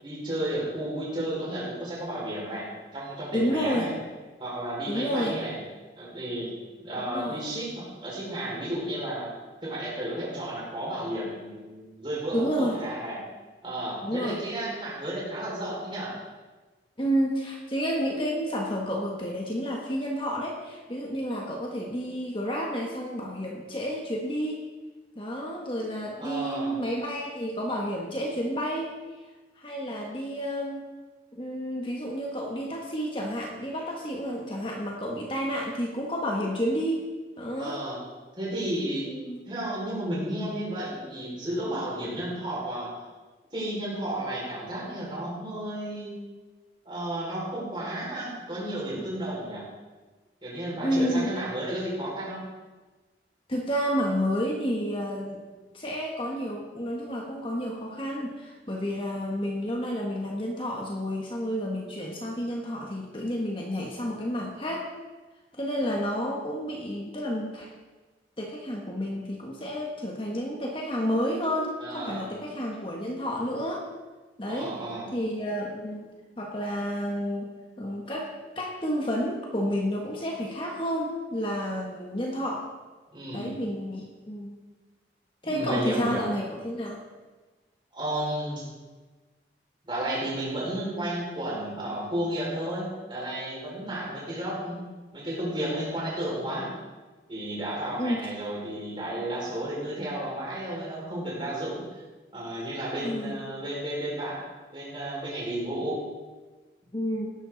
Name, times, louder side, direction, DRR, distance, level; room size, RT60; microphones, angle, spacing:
voice 1, 0.0-2.7 2.9-3.9 4.4-5.6 6.0-6.5 6.8-9.3 9.6-13.2 13.6-16.2 26.2-26.8 37.6-38.0 38.4-39.1 39.5-42.9 43.5-46.1 46.8-49.6 50.4-52.5 71.8-72.3 74.4-75.1 83.1-83.5 85.4-86.3 87.9-88.7 89.8-94.8 95.1-96.7 97.3-101.8 102.3-104.4 104.7-106.0, right 1 dB, 25° right, -6 dB, 5.6 m, -32 dB
voice 2, 3.3-3.9 4.9-5.4 7.0-7.4 12.3-12.8 14.0-14.4 17.0-24.6 25.2-28.9 29.6-30.9 31.3-37.1 37.4-37.8 39.1-39.4 50.8-51.3 53.5-55.4 55.7-64.9 65.5-67.7 68.4-73.9 74.4-74.8 75.1-76.1 76.4-77.5 77.8-82.7 83.3-84.5 85.4-87.0 98.0-98.2 103.0-103.5 106.9-107.3, equal, 30° left, -1 dB, 1.5 m, -30 dB
17.0 x 12.0 x 4.1 m, 1.3 s
head